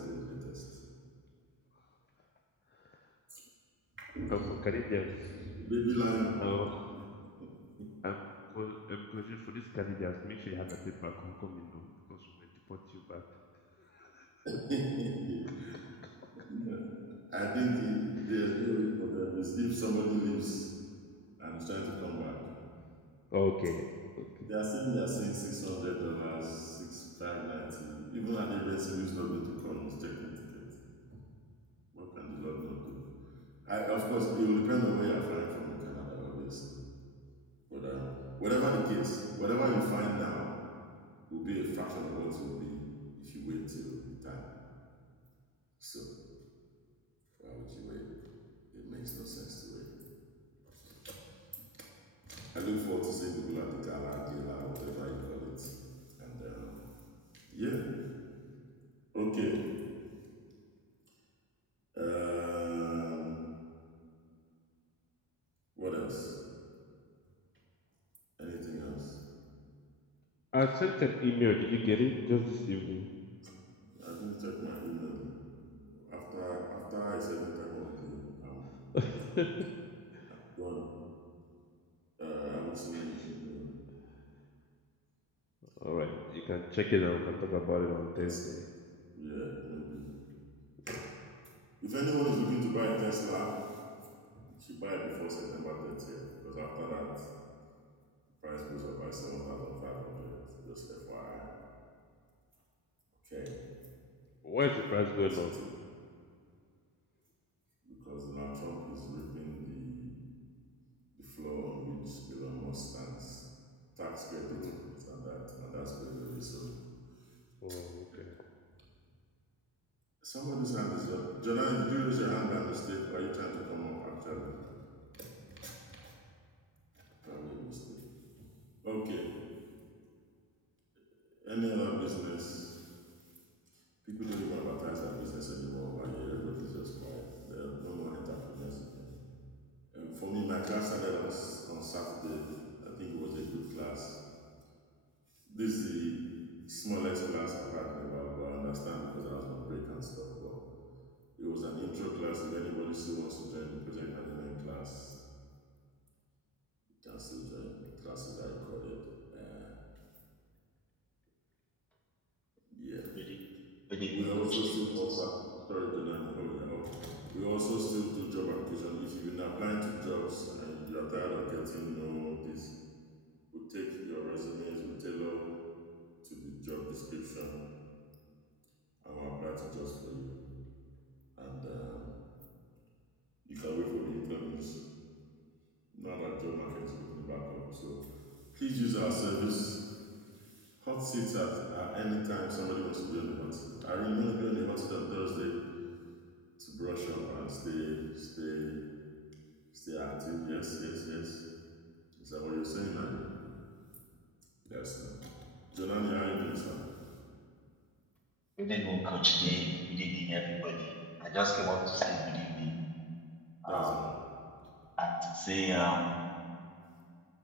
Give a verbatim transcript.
Oh, Canadiens. Baby lion. Oh, I'm, I'm pushing for this Canadians. Make sure you have a paper. Come, come in, no, because we will deport you back. I think there's no way for them. It's if somebody leaves and is trying to come back. Okay. Okay. They are saying they are saying six hundred dollars, six five ninety. Even at the embassy, who is not going to come is checking tickets. What can the Lord not do? I, of course, it will depend on where you are flying from in Canada, obviously. But uh, whatever the case, whatever you find now will be a fraction of what it will be if you wait till the time. So, why would you wait? It makes no sense to wait. I look forward to seeing people at the gala, gala, whatever you call it. And um, yeah. Okay. Um, what else? Anything else? I sent an email. Did you get it? Just this evening. I didn't check my email. After after I said that I want to, um, I'm gone. Uh, I will see you. All right. You can check it out. We can talk about it on Thursday. Yeah, maybe. If anyone is looking to buy a Tesla, you should buy it before September thirtieth, because after that, the price goes up by seven thousand five hundred. Just F Y I. Okay. Why is the price going up? Because Donald Trump is ripping the, the floor on which Elon Musk stands. Tax credit and that, and that's going very soon. Oh, okay. Somebody's hand is up. Jonathan, did you raise your hand down the stage? Are you trying to come up actually? Probably a mistake. Okay. Any other business? People don't even advertise their business anymore. Why everybody's just quiet. There are no more entrepreneurs. And for me, my class started on, on Saturday. I think it was a good class. This is the smallest class I've had in a while, but I understand because I was on break and stuff. But it was an intro class. If anybody still wants to join the project management class, you can still join. The classes are recorded. Uh, yeah. We also still offer, sorry, Jonathan, oh, we also still do job application. If you've been applying to jobs and you are tired of getting, you know, this, we'll take your resumes, we'll tailor to the job description, and we'll apply to jobs for you. And um, you can wait for the interviews. Now that job market is looking back up. So please use our service. Hot seats at, at any time somebody wants to be on the hot seat. I really want to be on the hot seat on Thursday to brush up and stay, stay, stay active. Yes, yes, yes. Is that what you're saying, man? Yes. Jonani, how are you doing, sir? Good evening, Coach Day. Good evening, everybody. I just came up to say good evening. Um, and to say, um,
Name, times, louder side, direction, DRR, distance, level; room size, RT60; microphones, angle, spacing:
voice 1, 0.0-0.6 3.3-3.4 4.1-4.5 5.3-7.1 7.4-7.5 7.8-7.9 14.4-15.8 16.5-20.7 21.4-22.4 24.4-30.7 31.9-33.0 33.6-36.8 37.7-40.5 41.3-42.8 43.2-44.5 45.8-46.1 47.4-48.0 48.7-49.9 50.7-51.2 51.5-51.6 52.2-55.7 56.2-56.8 57.5-57.9 59.1-59.6 61.9-63.4 65.8-66.4 68.4-69.2 73.4-73.5 73.9-78.7 78.9-79.2 80.6-80.8 82.2-83.7 88.1-88.4 89.1-90.1 90.9-91.1 91.8-93.8 94.6-97.3 98.4-100.4 100.6-101.5 103.3-103.5 105.6-105.7 107.9-110.2 111.2-113.4 114.0-116.7 117.7-117.8 120.2-124.7 125.2-125.7 126.0-126.1 127.2-128.0 128.8-129.3 131.4-132.8 134.1-139.2 139.9-144.2 145.5-146.3 146.6-150.6 151.4-155.2 157.0-159.0 159.3-159.7 162.7-163.1 164.1-165.4 165.7-172.7 173.5-175.5 176.2-177.6 179.0-180.4 181.4-182.1 183.5-184.8 185.9-188.2 188.5-189.8 190.8-195.6 196.6-198.8 199.7-201.4 202.2-203.3 204.6-206.8 213.6-214.1, right 1 dB, 25° right, -5 dB, 3.1 m, -37 dB
voice 2, 4.3-5.3 6.4-6.9 8.0-11.8 12.1-12.3 12.7-13.2 13.9-14.3 18.2-18.3 23.3-23.9 24.2-24.3 70.5-73.1 78.9-79.5 80.1-80.4 82.9-83.3 85.8-88.6 104.4-105.5 114.5-114.8 117.6-118.4, left 4 dB, 20° left, 4 dB, 0.6 m, -34 dB
voice 3, 163.9-164.3 165.1-165.2 208.6-210.9 211.2-212.7 213.6-213.9 215.0-216.1, equal, 5° left, -4 dB, 2.1 m, -33 dB
14.0 x 5.9 x 7.0 m, 2.1 s
wide cardioid pair, 110°, 46 cm